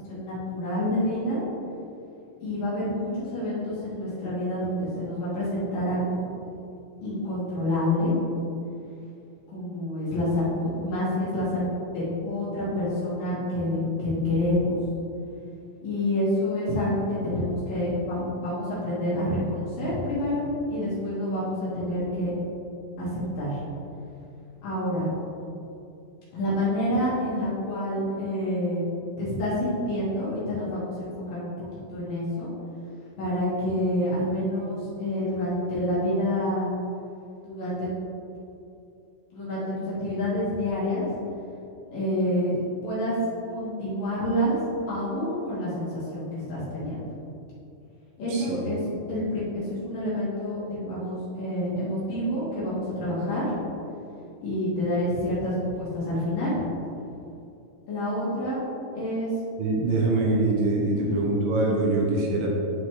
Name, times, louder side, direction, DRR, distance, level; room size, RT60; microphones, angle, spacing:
voice 1, 0.1-1.4 2.4-6.3 7.0-8.1 9.5-14.8 15.8-22.3 23.0-23.6 24.6-25.1 26.3-31.5 31.9-32.5 33.2-36.7 37.4-37.9 39.3-41.1 41.9-42.5 42.8-43.2 43.5-44.6 44.9-47.0 48.2-48.8 49.1-53.4 54.4-56.6 57.9-58.6 59.0-59.3 60.9-61.2, left 1 dB, 60° left, -9 dB, 2.5 m, -28 dB
voice 2, 48.3-48.6 59.6-62.5, right 2 dB, 80° right, -2 dB, 3.1 m, -24 dB
11.5 x 4.1 x 3.1 m, 2.7 s
omnidirectional pair, 5.7 m